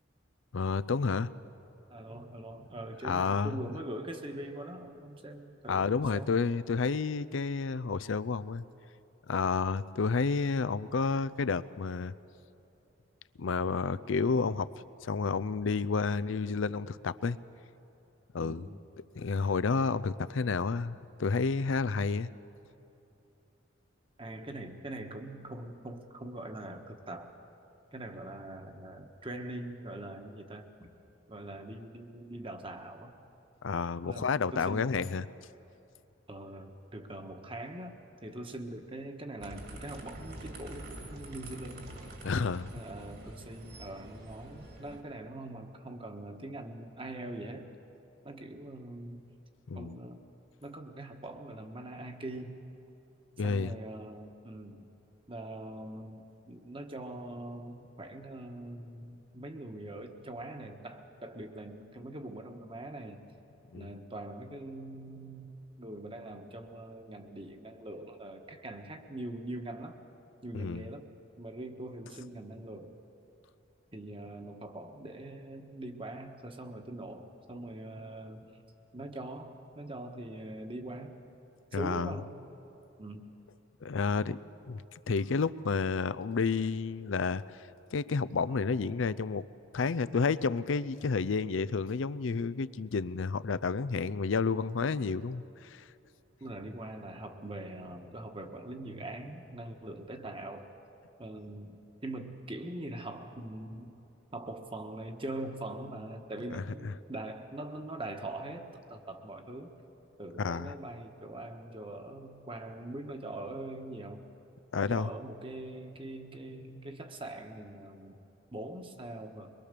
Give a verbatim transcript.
Ờ, Tuấn hả? Alo, alo, ờ, Trung, Ờ, tôi vừa mới gửi cái xê vê qua đó, ông, ông xem thử ờ đúng rồi, xem. tôi tôi thấy cái hồ sơ của ông á. Ờ, tôi thấy ông có cái đợt mà, mà mà kiểu ông học xong rồi ông đi qua New Zealand ông thực tập ấy. Ừ, hồi đó ông thực tập thế nào á? Tôi thấy khá là hay á. À, cái này cái này cũng không không không gọi là thực tập, cái này gọi là, là training, gọi là gì ta, gọi là đi đi, đi đào tạo á. Ờ, một Ờ, khóa đào tôi tạo ngắn hạn xin hả? ờ, được ờ, một tháng á, thì tôi xin được cái cái này là cái học bổng chính phủ New Zealand. Ờ, tôi xin ờ, nó nó cái này nó không, mà không cần tiếng Anh ai eo gì hết. Nó kiểu ờ, Ừ, ông ờ, nó có một cái học bổng gọi là Mana Aki, xong ghê. rồi ờ, ừ, là nó cho khoảng ờ, mấy người ở châu Á này, đặc đặc biệt là trong mấy cái vùng ở Đông Nam Á này, Ừ. là toàn mấy cái người mà đang làm trong ờ, ngành điện năng lượng, hoặc là các ngành khác, nhiều nhiều ngành lắm, nhiều Ừ. ngành nghề lắm. Mà riêng tôi thì xin ngành năng lượng, thì ờ, nộp học bổng để đi qua, rồi xong rồi tôi nộp xong rồi ờ, nó cho nó cho thì ờ, đi qua, sướng lắm Ờ, không. Ừ. ờ, thì, thì cái lúc mà ông đi là cái cái học bổng này nó diễn ra trong một tháng hả? Tôi thấy trong cái cái thời gian vậy thường nó giống như cái chương trình học đào tạo ngắn hạn mà giao lưu văn hóa nhiều đúng không? Tức là đi qua là học về ờ, tôi học về quản lý dự án năng lượng tái tạo. Ờ, nhưng mà kiểu như là học ừ, học một phần này chơi một phần, mà tại vì đài, nó nó nó đài thọ hết tất tần tật mọi thứ, từ vé máy À, bay, đồ ăn, chỗ ở. Qua không biết nó cho ở gì không. Nó ở cho đâu? ở một cái cái cái cái khách sạn ờ, bốn sao rồi.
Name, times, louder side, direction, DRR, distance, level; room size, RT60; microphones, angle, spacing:
voice 1, 0.5-1.3 3.0-3.6 5.7-8.6 9.3-12.1 13.4-14.7 15.0-17.4 18.3-18.6 19.2-22.3 33.6-35.2 42.2-42.7 49.7-50.0 53.4-53.7 63.7-63.9 70.5-70.8 81.7-82.1 83.8-84.4 84.7-87.4 87.9-89.5 89.7-95.8 106.5-106.9 110.4-110.8 114.7-115.1, left 4 dB, 75° left, 16 dB, 0.5 m, -30 dB
voice 2, 1.9-6.4 18.4-18.8 24.2-27.3 27.9-30.9 31.3-33.1 34.0-34.9 36.3-41.9 42.7-47.7 48.2-49.2 49.7-50.2 50.6-52.6 53.4-54.8 55.3-63.3 63.7-70.0 70.4-71.1 71.4-72.9 73.9-78.5 78.9-81.2 81.7-82.3 83.0-83.3 96.4-100.7 101.2-103.9 104.3-109.7 110.2-114.2 114.9-118.2 118.5-119.5, right 1 dB, 30° right, 5 dB, 1.4 m, -42 dB
sound 1, 39.4-45.0, right 1 dB, 55° right, 2.6 m, -46 dB
23.5 x 22.0 x 6.8 m, 2.8 s
head